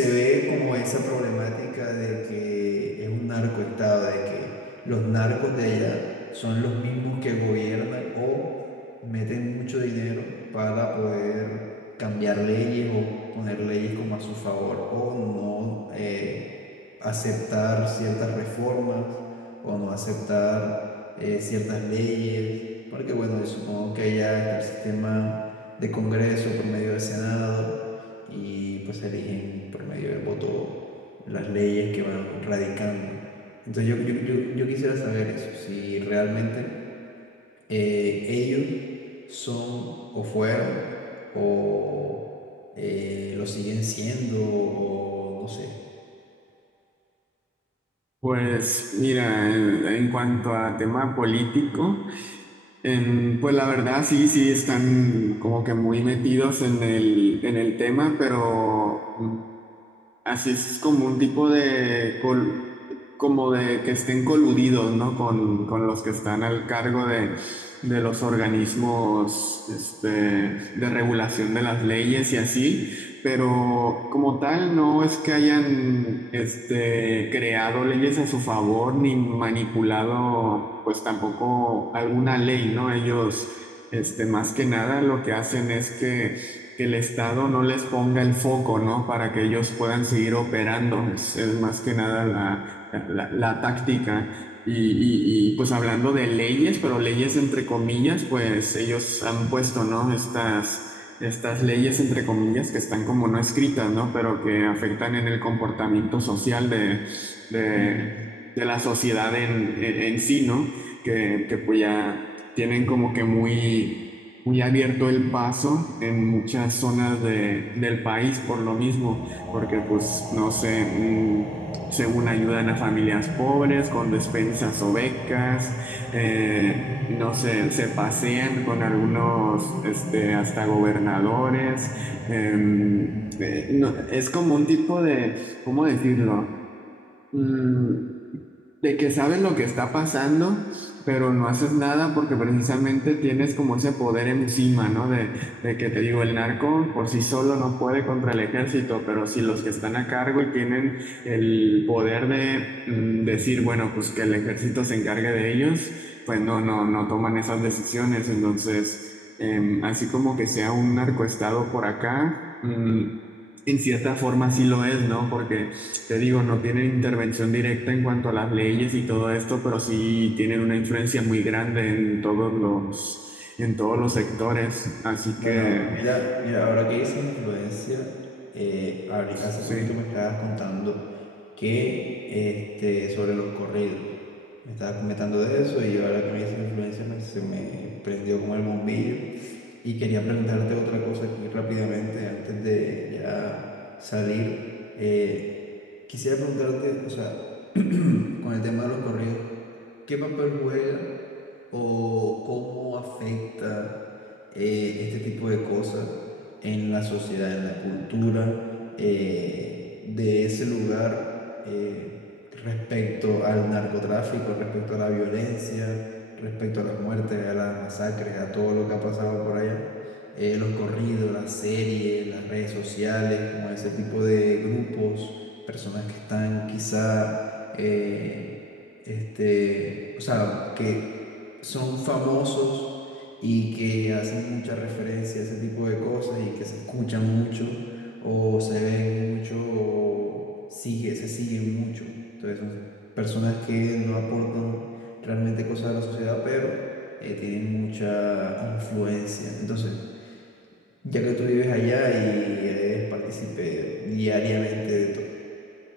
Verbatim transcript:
se ve como esa problemática de que es un narcoestado, de que los narcos de allá son los mismos que gobiernan o meten mucho dinero para poder cambiar leyes o poner leyes como a su favor o no eh, aceptar ciertas reformas o no aceptar eh, ciertas leyes, porque bueno, supongo que allá está el sistema de Congreso por medio del Senado y pues eligen por medio del voto las leyes que van radicando. Entonces yo, yo, yo, yo quisiera saber eso, si realmente eh, ellos son o fueron o eh, lo siguen siendo o no sé. Pues mira, en, en cuanto a tema político, em, pues la verdad sí, sí están como que muy metidos en el, en el tema, pero mm, así es como un tipo de, col- como de que estén coludidos, ¿no? Con, con los que están al cargo de, de los organismos este, de regulación de las leyes y así, pero como tal no es que hayan este, creado leyes a su favor ni manipulado pues tampoco alguna ley, ¿no? Ellos este, más que nada lo que hacen es que, que el Estado no les ponga el foco, ¿no? Para que ellos puedan seguir operando, es, es más que nada la, la, la táctica. Y, y, y, pues hablando de leyes, pero leyes entre comillas, pues ellos han puesto, ¿no? Estas estas leyes entre comillas que están como no escritas, ¿no? Pero que afectan en el comportamiento social de, de, de la sociedad en, en, en sí, ¿no? Que, que pues ya tienen como que muy, muy abierto el paso en muchas zonas de, del país por lo mismo, porque pues no sé, mm, según ayudan a familias pobres con despensas o becas, eh, no sé, se pasean con algunos este, hasta gobernadores, eh, eh, no, es como un tipo de, ¿cómo decirlo? Mm, de que sabes lo que está pasando, pero no haces nada porque precisamente tienes como ese poder encima, ¿no? De, de que te digo, el narco por sí solo no puede contra el ejército, pero si los que están a cargo y tienen el poder de mm, decir, bueno, pues que el ejército se encargue de ellos, pues no, no, no toman esas decisiones. Entonces, eh, así como que sea un narcoestado por acá, mm, en cierta forma sí lo es, ¿no? Porque, te digo, no tienen intervención directa en cuanto a las leyes y todo esto, pero sí tienen una influencia muy grande en todos los, en todos los sectores. Así que... Bueno, mira, mira, ahora que dices influencia, eh, ahorita hace sí. poquito me estabas contando que este, sobre los corridos, me estabas comentando de eso y ahora que me dices influencia me, se me prendió como el bombillo. Y quería preguntarte otra cosa aquí rápidamente antes de ya salir. Eh, quisiera preguntarte, o sea, con el tema de los corridos, ¿qué papel juega o cómo afecta eh, este tipo de cosas en la sociedad, en la cultura eh, de ese lugar eh, respecto al narcotráfico, respecto a la violencia, respecto a las muertes, a las masacres, a todo lo que ha pasado por allá, eh, los corridos, las series, las redes sociales, como ese tipo de grupos, personas que están quizá, eh, este, o sea, que son famosos y que hacen mucha referencia a ese tipo de cosas y que se escuchan mucho o se ven mucho o sigue, se siguen mucho. Entonces son personas que no aportan realmente cosas a la sociedad, pero eh, tienen mucha influencia. Entonces, ya que tú vives allá y eres partícipe diariamente de todo,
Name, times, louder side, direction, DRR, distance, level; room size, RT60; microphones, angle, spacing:
voice 1, 0.0-4.5 4.8-6.0 6.3-8.4 9.0-11.6 12.0-16.4 17.0-19.1 19.6-20.7 21.2-22.5 22.9-25.4 25.8-27.8 28.3-30.7 31.3-33.2 33.7-36.7 37.7-38.7 39.3-40.8 41.3-42.2 42.8-45.7 107.7-108.1 175.4-178.1 178.5-181.0 181.6-182.0 182.3-184.1 184.6-189.6 189.8-193.6 194.0-194.6 195.0-195.4 196.1-197.3 197.7-199.4 200.1-201.1 201.7-203.9 204.5-206.1 206.6-208.6 209.0-209.8 210.0-211.2 211.6-212.1 212.5-216.0 216.4-219.9 220.3-225.3 225.7-227.4 227.7-228.6 229.0-231.0 231.6-232.8 233.4-240.4 240.7-242.1 242.4-242.8 243.2-244.8 245.2-246.8 247.2-250.0 251.0-255.2, left 1 dB, 85° left, -1 dB, 1.6 m, -26 dB
voice 2, 48.2-52.4 52.8-59.5 60.3-62.6 62.9-108.1 108.6-112.3 112.6-114.0 114.5-121.6 121.9-136.6 137.3-138.4 138.8-159.1 159.4-163.2 163.7-176.0 179.6-179.9, right 1 dB, 10° right, 6 dB, 0.4 m, -23 dB
sound 1, 119.0-134.0, equal, 5° left, 1.5 m, -32 dB
17.5 x 10.5 x 3.2 m, 2.9 s
head